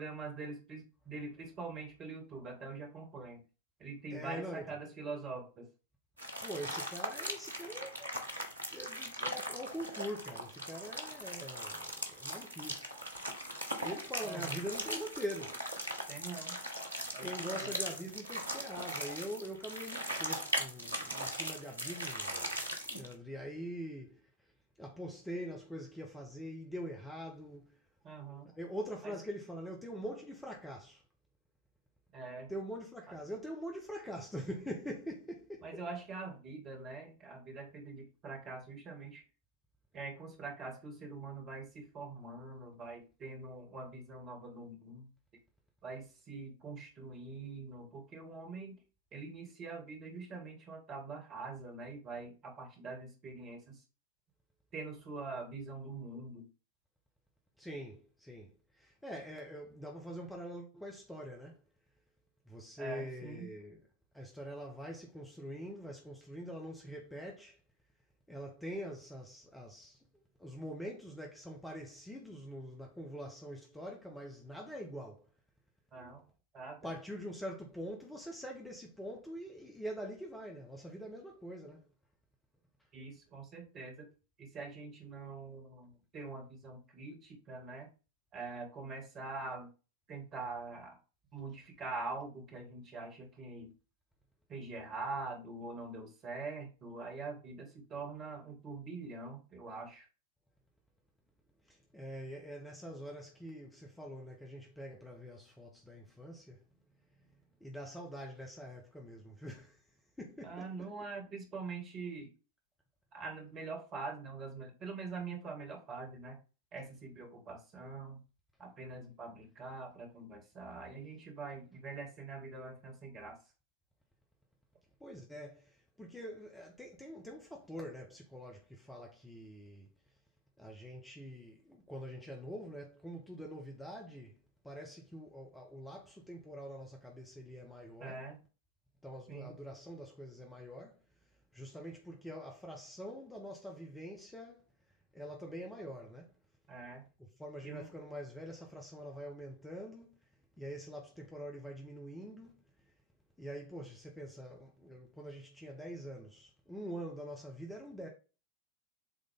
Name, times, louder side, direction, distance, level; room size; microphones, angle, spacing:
voice 1, 0.0-3.4 3.8-5.7 12.9-13.0 14.2-14.6 16.1-16.6 17.1-17.7 28.0-28.5 29.0-29.1 32.1-32.5 33.1-33.2 35.6-39.2 39.9-45.1 45.8-48.8 49.1-53.8 54.7-56.5 62.8-63.5 75.9-76.3 76.5-76.9 82.9-84.1 84.4-87.9 88.3-89.7 90.1-91.0 91.3-93.7 94.5-100.1 110.4-112.3 113.1-116.4 116.7-118.2 118.6-123.4 138.0-138.4 139.3-139.6 146.7-147.0 147.6-147.9, right 3 dB, 30° right, 2.6 m, -44 dB
voice 2, 4.1-4.7 6.4-8.2 8.7-12.9 13.2-13.5 13.7-15.6 17.2-24.2 24.8-27.8 28.5-31.0 32.5-35.6 57.6-61.6 62.5-63.8 64.1-67.6 68.3-75.2 76.8-81.8 101.7-106.6 107.6-109.8 110.2-110.9 125.0-125.7 126.0-129.9 130.6-134.4 134.6-138.2 139.0-141.0 141.5-144.6 145.1-146.3 147.4-150.1 150.6-152.5 153.4-158.1, equal, 5° left, 1.3 m, -44 dB
sound 1, 6.2-23.1, right 1 dB, 80° right, 1.1 m, -39 dB
8.0 x 3.5 x 3.8 m
figure-of-eight pair, 90°, 0 cm